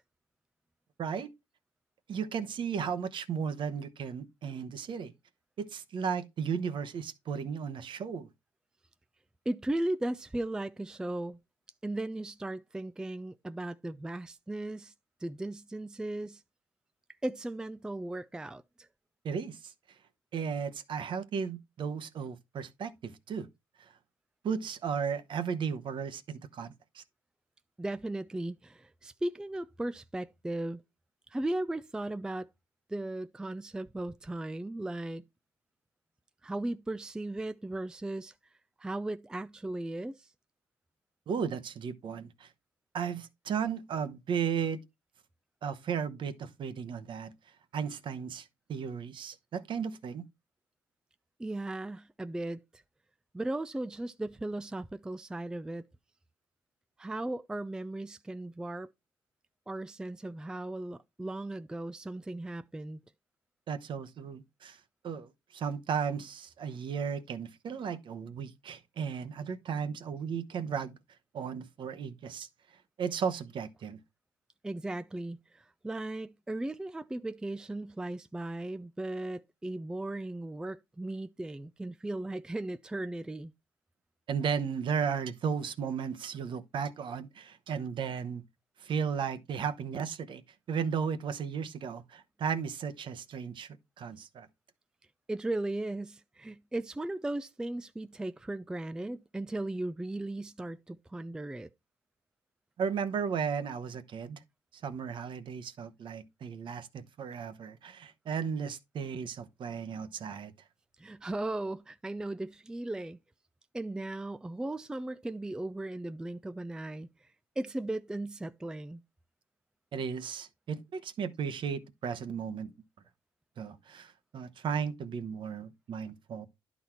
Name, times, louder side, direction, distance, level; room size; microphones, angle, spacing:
voice 1, 1.0-1.3 2.1-5.1 5.6-8.3 19.2-19.7 20.3-23.5 23.8-23.9 24.4-27.0 41.3-42.5 42.9-44.8 45.6-47.3 47.7-50.2 63.7-64.8 65.0-71.0 71.3-72.5 73.0-74.0 84.3-88.4 88.8-90.4 90.7-94.5 102.8-104.4 104.8-110.5 119.9-122.7 123.6-126.5, right 6 dB, 55° right, 1.0 m, -35 dB
voice 2, 9.5-11.4 11.8-14.9 15.2-16.4 17.2-18.9 27.8-30.8 31.3-32.5 32.9-35.2 36.4-38.3 38.8-40.3 51.4-52.8 53.3-55.9 57.0-58.9 59.7-63.0 74.6-83.5 95.3-101.7 111.0-113.2 113.7-117.3 117.6-119.0, right 1 dB, 5° right, 0.4 m, -37 dB
11.0 x 4.1 x 4.4 m
cardioid pair, 125°, 10 cm